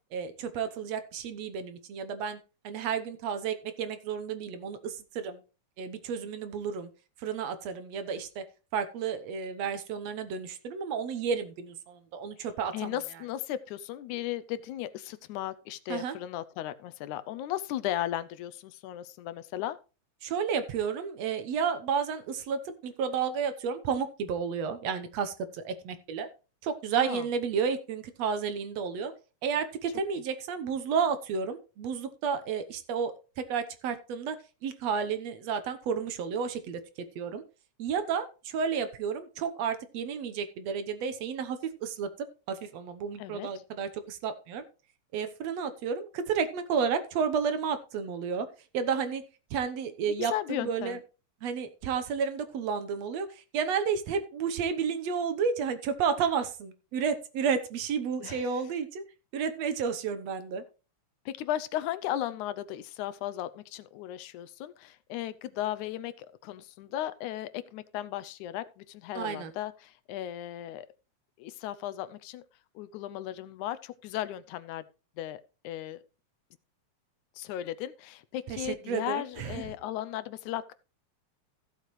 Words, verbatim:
Eee, çöpe atılacak bir şey değil benim için ya da ben, hani, her gün taze ekmek yemek zorunda değilim. Onu ısıtırım, eee, bir çözümünü bulurum, fırına atarım ya da, işte, farklı, eee, versiyonlarına dönüştürürüm ama onu yerim günün sonunda. Onu çöpe Eee, atamam nasıl yani. nasıl yapıyorsun? Biri dedin ya, ısıtmak, Hı işte, hı. fırına atarak mesela. Onu nasıl değerlendiriyorsun sonrasında mesela? Şöyle yapıyorum, eee, ya bazen ıslatıp mikrodalgaya atıyorum, pamuk gibi oluyor, yani kaskatı ekmek bile. Çok güzel A! yenilebiliyor, ilk günkü tazeliğinde oluyor. Eğer Çok iyi. tüketemeyeceksem buzluğa atıyorum. Buzlukta, eee, işte, o tekrar çıkarttığımda ilk hâlini zaten korumuş oluyor, o şekilde tüketiyorum. Ya da şöyle yapıyorum, çok artık yenilmeyecek bir derecedeyse yine hafif ıslatıp, hafif ama bu Evet. mikrodalga kadar çok ıslatmıyorum, eee, fırına atıyorum. Kıtır ekmek olarak çorbalarıma attığım oluyor ya da, hani, kendi, eee, Güzel bir yaptığım, yöntem. böyle, hani, kâselerimde kullandığım oluyor. Genelde, işte, hep bu şey bilinci olduğu için, hani, çöpe atamazsın, üret, üret, bir şey bul şeyi olduğu için üretmeye çalışıyorum ben de. Peki başka hangi alanlarda da israfı azaltmak için uğraşıyorsun? Eee, gıda ve yemek konusunda, eee, ekmekten başlayarak bütün her Aynen. alanda, eee, israfı azaltmak için uygulamaların var. Çok güzel yöntemler de, eee, söyledin. Peki Teşekkür diğer, ederim. eee, alanlarda mesela k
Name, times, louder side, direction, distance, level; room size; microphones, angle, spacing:
voice 1, 0.1-2.4 2.6-5.4 5.8-6.9 7.2-8.4 8.7-13.0 15.9-16.2 20.2-26.3 26.6-29.1 29.4-34.4 34.6-36.8 37.2-37.4 37.8-42.1 42.5-44.6 45.1-48.5 48.7-49.2 49.5-51.0 51.4-53.3 53.5-59.0 59.3-60.6 69.2-69.5 78.5-79.6, right 6 dB, 65° right, 2.0 m, -31 dB
voice 2, 12.7-19.8 27.0-27.3 30.1-30.2 43.2-43.5 50.1-51.0 58.2-58.5 61.3-70.9 71.4-72.4 72.8-74.9 75.2-76.0 77.4-80.7, left 12 dB, 80° left, 2.1 m, -36 dB
15.5 x 7.5 x 3.2 m
omnidirectional pair, 3.4 m